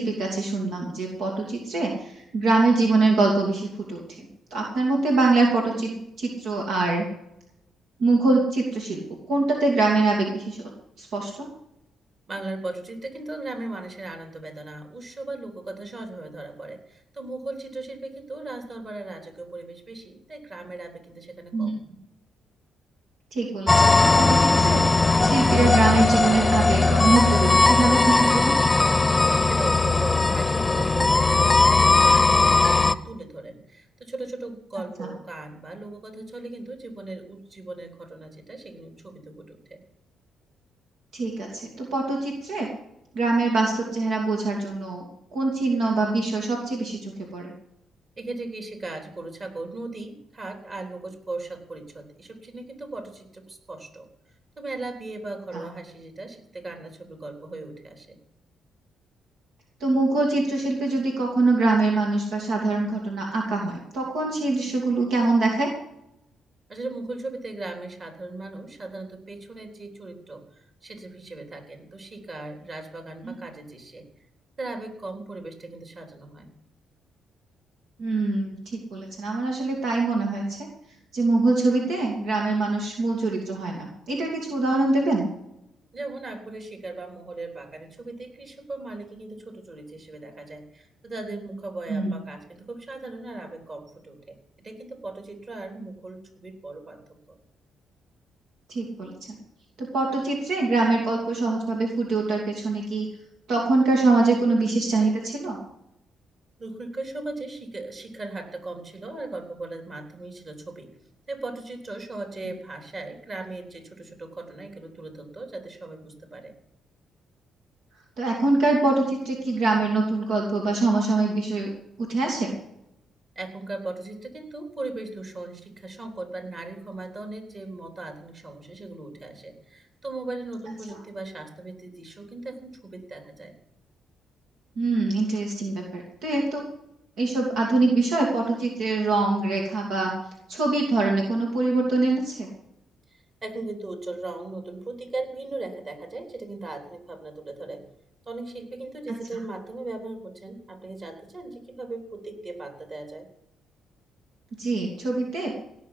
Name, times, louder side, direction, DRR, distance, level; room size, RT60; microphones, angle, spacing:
voice 1, 0.0-7.0 8.0-9.0 9.3-10.7 11.0-11.5 21.5-21.7 23.3-24.8 25.2-28.5 35.0-35.1 41.1-42.7 43.1-45.0 45.3-47.5 55.5-55.6 59.8-65.7 73.3-73.4 78.0-80.7 81.1-85.3 91.9-92.1 98.7-99.1 99.8-103.1 103.5-105.6 118.2-121.7 122.0-122.5 134.8-136.6 137.2-140.1 140.5-142.5 154.6-155.5, right 3 dB, 75° right, 0 dB, 2.7 m, -24 dB
voice 2, 12.3-21.8 29.2-39.8 48.2-54.1 54.6-58.2 66.7-74.1 74.6-76.5 85.9-97.4 106.6-110.9 111.3-116.5 123.4-133.5 143.1-147.8 148.3-153.3, right 2 dB, 40° right, 5 dB, 3.6 m, -37 dB
sound 1, 23.7-32.9, left 3 dB, 20° left, 0.8 m, -19 dB
17.0 x 6.0 x 9.9 m, 0.84 s
cardioid pair, 90°, 0 cm